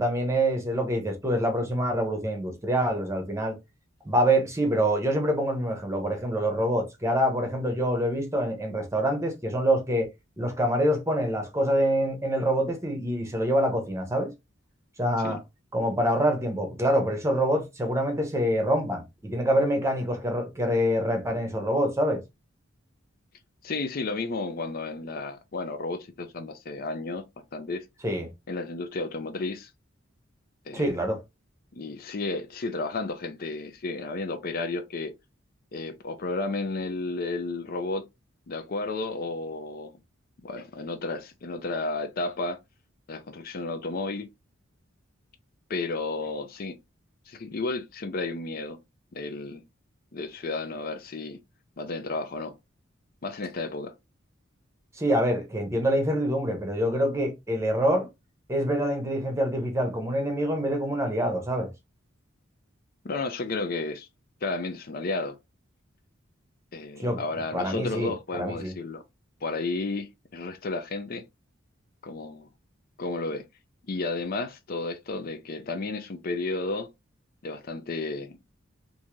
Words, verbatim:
también es, es lo que dices tú, es la próxima revolución industrial. O sea, al final va a haber, sí, pero yo siempre pongo el mismo ejemplo. Por ejemplo, los robots, que ahora, por ejemplo, yo lo he visto en, en restaurantes, que son los que los camareros ponen las cosas en, en el robot este y, y se lo lleva a la cocina, ¿sabes? O sea, sí. Como para ahorrar tiempo. Claro, pero esos robots seguramente se rompan y tiene que haber mecánicos que, que reparen esos robots, ¿sabes? Sí, sí, lo mismo cuando en la... Bueno, robots se está usando hace años, bastantes, sí. En la industria automotriz. Eh, sí, claro. Y sigue, sigue trabajando gente, sigue habiendo operarios que eh, o programen el, el robot de acuerdo o, bueno, en otras, en otra etapa de la construcción del automóvil. Pero sí, sí, igual siempre hay un miedo del, del ciudadano a ver si va a tener trabajo o no. Más en esta época. Sí, a ver, que entiendo la incertidumbre, pero yo creo que el error es ver a la inteligencia artificial como un enemigo en vez de como un aliado, ¿sabes? No, no, yo creo que es, claramente es un aliado. Eh, sí, ahora nosotros sí, dos podemos sí. decirlo. Por ahí el resto de la gente, ¿cómo, cómo lo ve? Y además todo esto de que también es un periodo de bastante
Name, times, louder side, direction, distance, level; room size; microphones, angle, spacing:
voice 1, 0.0-3.6 4.0-10.1 10.4-14.3 15.0-15.4 15.7-22.2 28.0-28.3 30.7-31.2 55.0-58.1 58.5-61.7 67.0-67.2 67.5-68.7, equal, 15° right, 0.8 m, -26 dB
voice 2, 23.6-27.2 27.5-27.8 28.5-29.7 30.7-30.8 31.7-35.1 35.7-38.0 38.5-40.0 40.4-42.6 43.1-44.3 45.7-46.8 47.3-48.8 49.1-49.6 50.1-51.4 51.8-52.5 53.2-53.9 63.0-64.1 64.4-65.4 66.7-69.0 69.4-71.2 72.0-72.5 73.0-73.4 73.8-76.9 77.4-78.3, left 3 dB, 45° left, 0.5 m, -32 dB
3.6 x 2.6 x 3.0 m
head